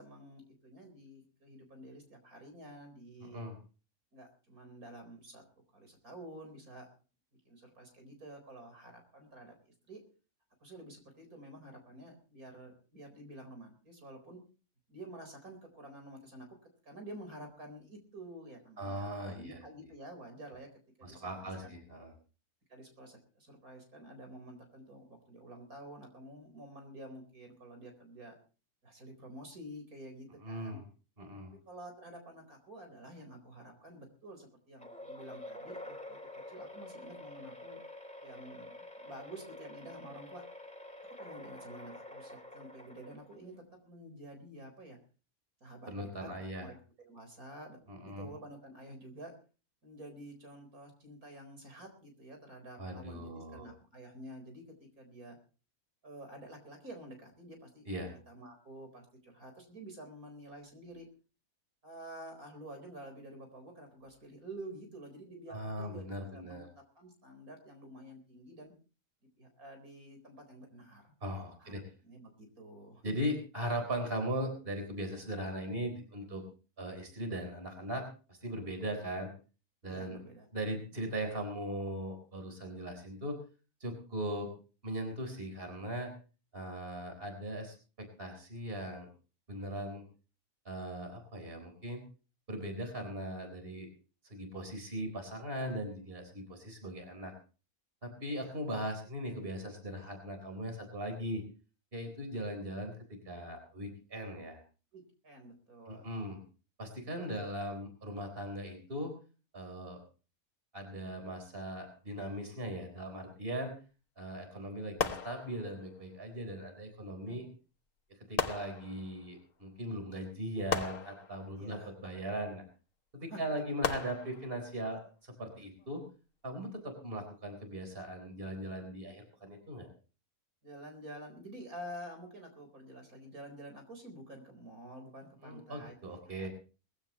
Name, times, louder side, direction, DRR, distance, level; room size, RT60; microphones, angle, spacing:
voice 1, 0.0-3.4 4.1-5.4 5.7-6.9 7.4-10.0 10.6-14.4 14.9-20.7 21.0-21.8 22.7-28.4 28.8-30.8 31.7-36.2 36.5-37.8 38.2-40.4 41.2-45.0 45.6-47.8 48.0-49.4 49.8-55.4 56.0-57.8 58.3-61.1 61.8-68.7 69.4-71.1 71.6-73.1 79.9-80.5 98.4-98.6 104.9-106.1 107.1-107.5 117.2-117.5 121.6-121.9 123.3-123.6 130.6-136.0 136.4-136.5, right 1 dB, 75° right, 5 dB, 4.7 m, -50 dB
voice 2, 3.2-3.6 18.8-19.6 21.0-22.1 30.4-30.8 31.2-31.5 45.9-46.7 47.9-48.3 52.8-53.7 57.9-58.1 65.5-66.7 71.2-71.8 73.0-76.4 76.8-79.3 79.8-80.2 80.5-83.4 83.8-84.5 84.8-86.1 86.5-89.1 89.5-90.0 90.7-92.0 92.5-93.9 94.2-97.3 98.0-101.4 101.9-104.6 105.9-106.4 106.8-109.1 109.5-110.0 110.7-113.7 114.2-117.4 118.3-122.6 123.1-126.0 126.4-129.9 135.4-136.5, right 1 dB, 40° right, 5 dB, 4.2 m, -39 dB
sound 1, 34.8-43.6, left 1 dB, 5° left, 3.0 m, -48 dB
sound 2, 115.0-116.0 117.3-117.4 118.4-119.4 120.7-122.0 123.8-124.9 125.6-125.8, left 6 dB, 60° left, 1.6 m, -37 dB
21.0 x 16.0 x 3.0 m, 0.36 s
omnidirectional pair, 1.6 m